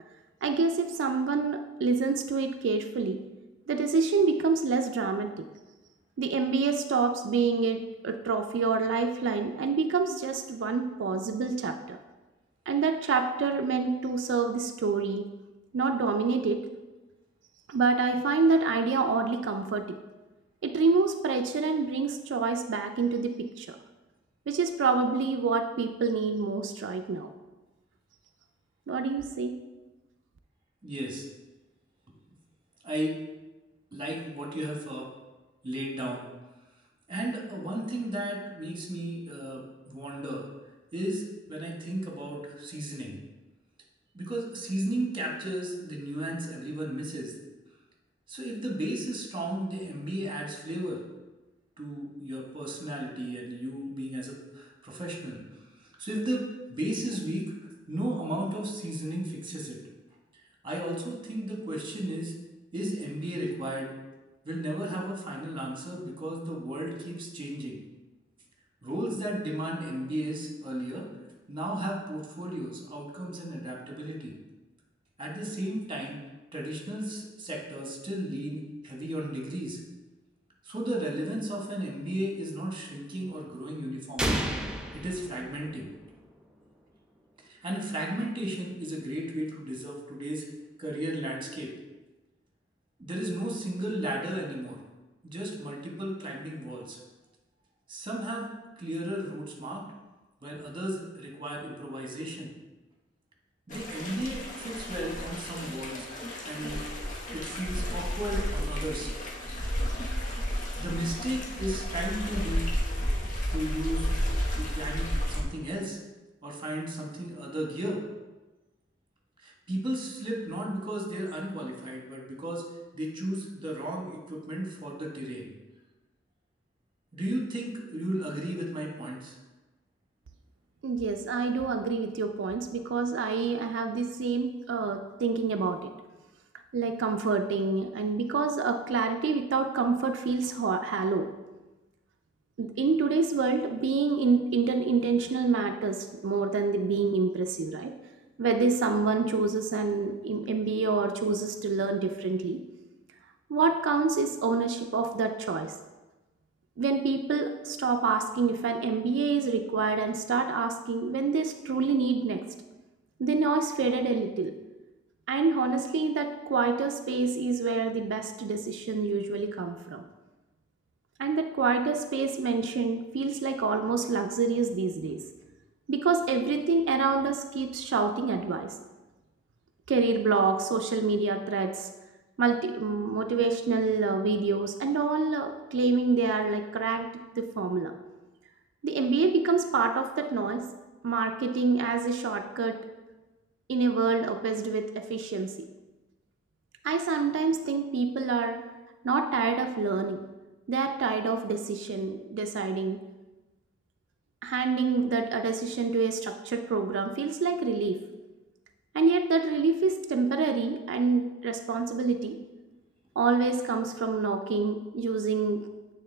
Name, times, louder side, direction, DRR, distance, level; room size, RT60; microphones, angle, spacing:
voice 1, 0.4-3.2 3.7-5.4 6.2-12.0 12.7-15.3 15.7-16.6 17.7-20.0 20.6-23.8 24.5-27.3 28.9-29.5 130.8-135.9 136.7-141.3 142.6-147.9 148.4-152.6 153.5-155.7 156.8-162.4 163.2-164.5 165.3-170.0 171.2-175.2 175.9-178.7 179.9-181.9 182.4-187.9 188.8-190.6 191.0-192.8 193.7-195.5 196.8-198.6 199.0-200.2 200.7-203.0 204.4-208.0 208.9-212.4 213.2-215.7, right 4 dB, 90° right, 6 dB, 0.4 m, -27 dB
voice 2, 30.8-31.3 32.8-33.1 33.9-35.1 35.6-36.3 37.1-40.5 40.9-43.2 44.1-47.3 48.3-51.0 51.8-59.8 60.6-62.3 62.7-63.9 64.4-67.8 68.8-71.0 71.5-74.3 75.2-76.2 76.5-79.8 80.6-84.4 84.9-85.9 87.5-90.4 90.8-91.7 93.0-94.8 95.2-97.0 97.9-98.5 98.8-99.8 100.4-102.5 103.7-106.1 106.4-106.8 107.3-109.1 110.8-112.7 113.5-114.1 114.5-116.0 116.4-118.0 119.4-122.6 122.9-125.5 127.1-129.4, right 1 dB, 30° right, -1 dB, 1.2 m, -34 dB
sound 1, 84.2-86.1, equal, 5° right, 0.4 m, -31 dB
sound 2, 103.7-115.4, equal, 45° left, 1.0 m, -32 dB
8.5 x 3.6 x 3.3 m, 1.1 s
head